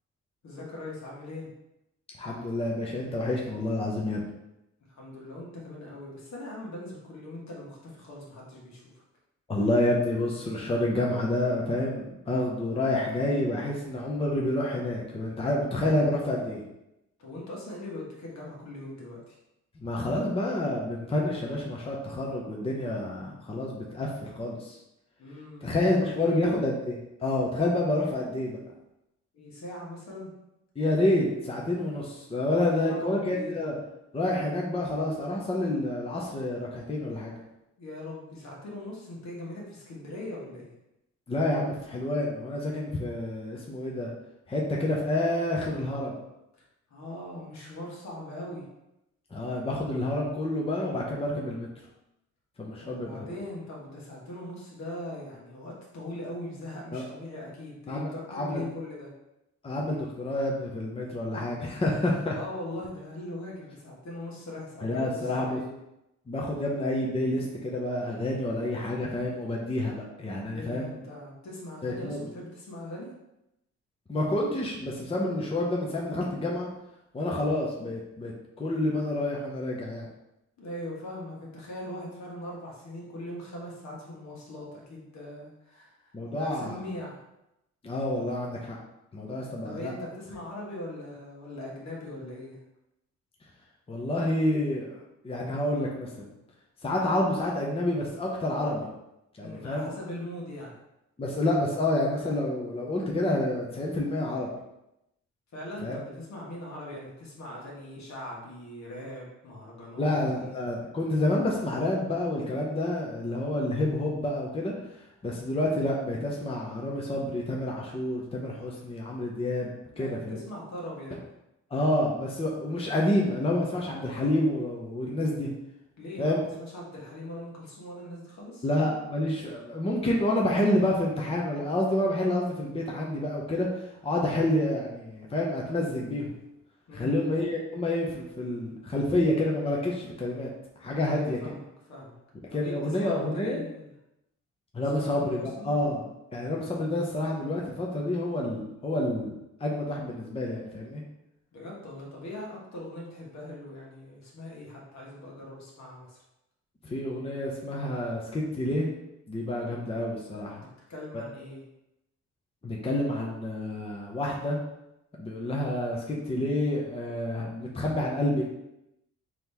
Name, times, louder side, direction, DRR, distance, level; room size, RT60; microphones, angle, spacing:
voice 1, 0.4-1.5 4.9-8.8 17.2-19.4 25.2-25.7 25.9-26.7 29.3-30.3 32.6-33.5 37.8-40.7 46.6-46.7 46.9-48.6 52.8-59.1 62.3-65.7 70.5-73.1 80.6-87.2 89.6-92.6 99.4-100.7 105.5-110.5 119.9-121.3 126.0-128.6 136.9-137.3 141.0-141.6 141.9-142.1 142.5-143.9 144.9-145.8 151.5-156.2 160.6-161.6, left 1 dB, 65° left, -3 dB, 1.5 m, -40 dB
voice 2, 2.2-4.2 9.5-16.6 19.8-24.8 25.6-28.6 30.8-33.8 34.1-37.3 41.3-44.1 44.5-46.2 49.3-51.7 52.6-53.3 56.9-57.0 57.9-58.6 59.6-62.4 64.8-65.6 66.3-71.0 71.8-72.2 74.1-76.7 77.1-78.3 78.6-80.1 86.1-86.8 87.8-88.8 89.1-89.9 93.9-96.3 96.8-98.9 99.4-99.9 101.2-104.5 105.8-106.0 110.0-115.0 115.2-120.4 121.7-125.5 126.2-126.4 128.6-136.3 136.9-140.5 140.8-141.4 142.5-143.6 144.7-146.0 146.3-149.3 149.6-151.0 156.8-158.9 159.3-160.6 161.1-161.2 162.6-164.6 165.2-168.4, left 1 dB, 20° left, -2 dB, 0.7 m, -28 dB
3.9 x 3.0 x 3.4 m, 0.88 s
cardioid pair, 90°, 30 cm